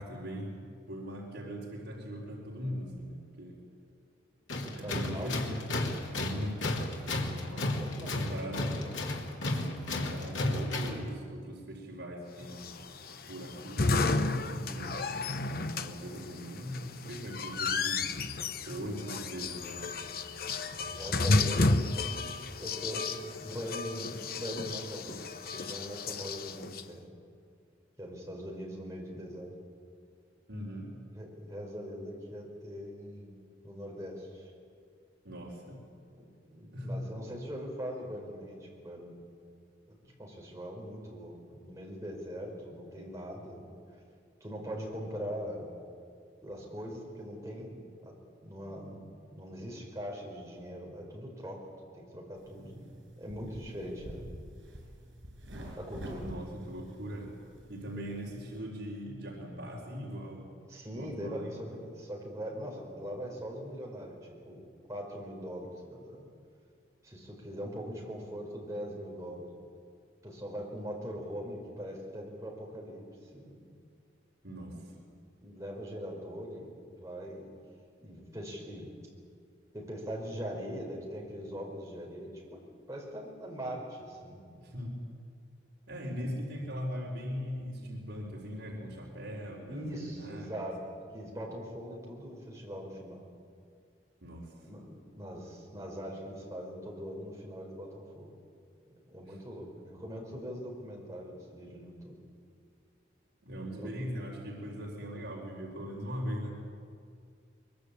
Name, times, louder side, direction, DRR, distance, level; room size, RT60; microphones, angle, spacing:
voice 1, 0.0-3.6 4.7-5.6 6.1-7.7 8.1-8.9 9.9-12.7 13.3-15.1 15.7-18.1 18.6-19.9 30.5-30.9 35.2-35.8 36.7-37.0 56.2-57.3 57.7-60.5 60.9-61.5 74.4-74.9 84.5-85.0 85.9-90.7 94.2-94.5 99.3-99.4 103.4-106.5, equal, 70° right, -4 dB, 4.3 m, -40 dB
Tools, 4.5-11.1, left 2 dB, 90° left, 3.0 m, -33 dB
voice 2, 4.5-5.3 7.6-9.0 20.9-22.3 22.6-27.1 28.0-29.5 30.7-30.9 31.1-33.4 33.6-34.5 36.1-39.2 40.2-43.8 44.4-45.7 46.4-48.1 48.4-49.0 49.3-51.6 51.9-52.9 53.2-54.3 55.7-56.4 60.7-64.6 64.9-66.2 67.0-69.5 70.2-73.0 73.3-73.7 74.7-74.9 75.4-77.6 78.0-78.9 79.7-82.3 82.9-84.5 86.1-86.3 89.7-90.8 91.1-93.2 94.6-98.3 98.9-102.2 103.7-103.9, equal, 15° right, -2 dB, 5.2 m, -41 dB
sound 1, 12.5-26.8, left 3 dB, 50° left, 1.0 m, -32 dB
sound 2, 52.4-58.6, equal, 85° right, 6.5 m, -47 dB
23.0 x 22.0 x 8.6 m, 2.2 s
head